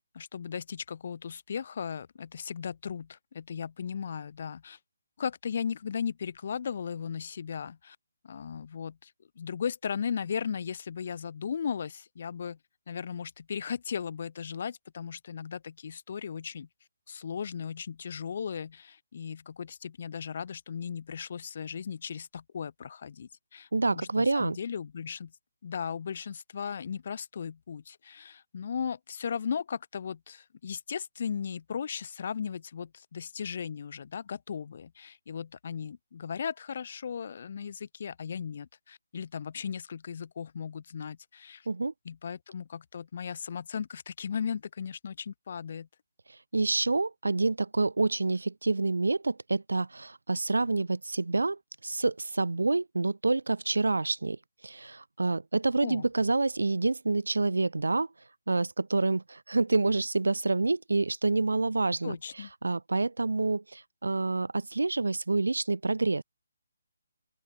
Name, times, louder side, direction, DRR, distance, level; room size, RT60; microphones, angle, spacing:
voice 1, 0.1-4.8 5.2-8.0 8.2-12.6 12.9-16.7 17.1-25.3 25.6-41.7 42.1-45.9 55.8-56.0 62.0-62.5, left 7 dB, 50° left, 1.9 m, -36 dB
voice 2, 23.7-24.6 41.7-41.9 46.5-54.4 54.6-58.1 58.5-62.2 62.6-66.2, right 3 dB, 75° right, 1.2 m, -27 dB
open air
figure-of-eight pair, 150°, 0 cm